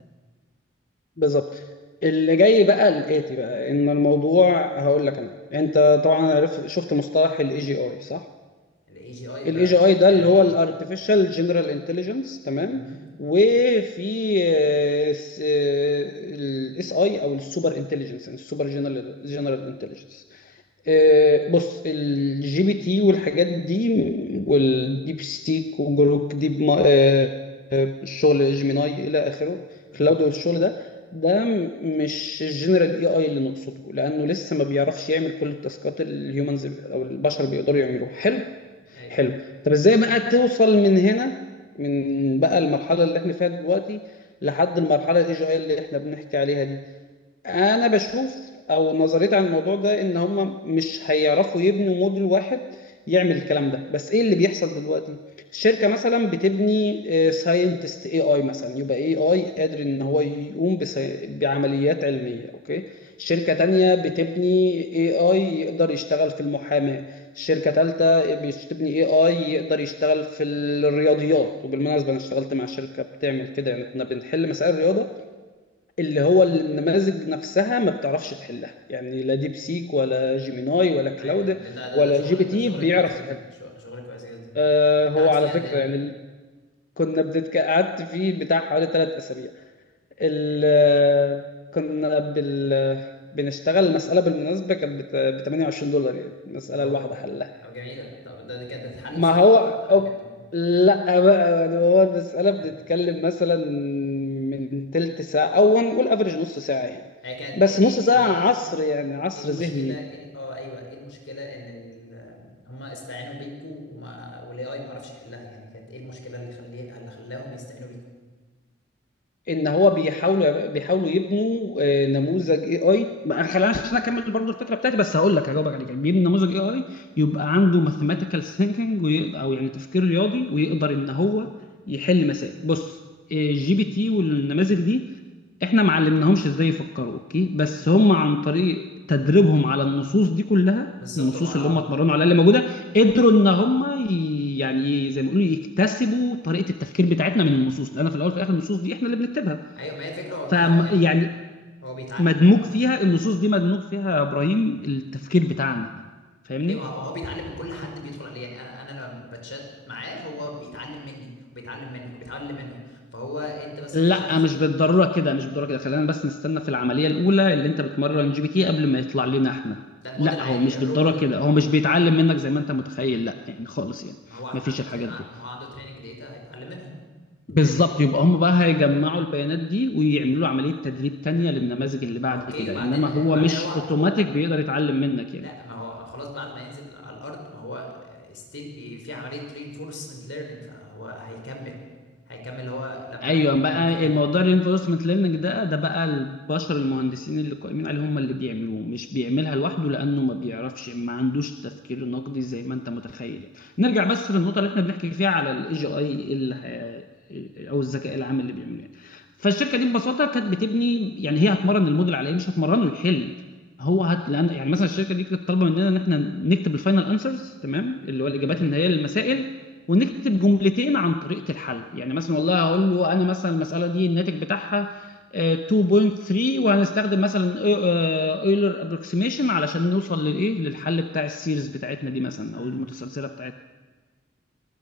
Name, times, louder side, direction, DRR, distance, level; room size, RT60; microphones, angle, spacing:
voice 1, 1.2-1.6 2.0-8.2 9.4-12.9 13.2-20.4 20.9-27.3 27.7-29.6 29.9-38.5 38.9-41.4 41.8-44.0 44.4-46.8 47.4-52.7 53.1-55.2 55.5-62.9 63.2-75.1 76.0-81.6 81.9-83.2 84.6-86.1 87.0-89.5 90.2-91.4 91.7-97.5 99.2-100.1 100.5-107.0 107.6-109.9 119.5-131.5 131.9-133.0 133.3-135.1 135.6-149.6 150.5-151.3 152.2-155.9 156.5-156.8 163.9-169.8 170.2-174.2 174.7-175.1 177.5-183.6 183.9-185.4 193.2-207.0 207.3-213.3 213.8-219.4 219.9-233.5, left 3 dB, 50° left, 9 dB, 0.8 m, -21 dB
voice 2, 8.9-9.8 10.1-10.5 12.7-13.0 29.9-30.2 38.8-39.2 81.2-84.5 85.2-85.9 90.5-90.6 96.7-97.2 97.6-100.0 107.2-108.8 109.3-118.0 137.6-137.9 141.0-141.9 149.8-151.0 151.8-152.8 156.6-164.3 170.0-171.3 174.3-176.9 177.3-177.9 182.3-184.4 185.4-191.8 192.3-194.1 218.3-218.6 232.5-232.9, left 1 dB, 85° left, 4 dB, 5.4 m, -36 dB
24.0 x 20.0 x 7.6 m, 1.3 s
head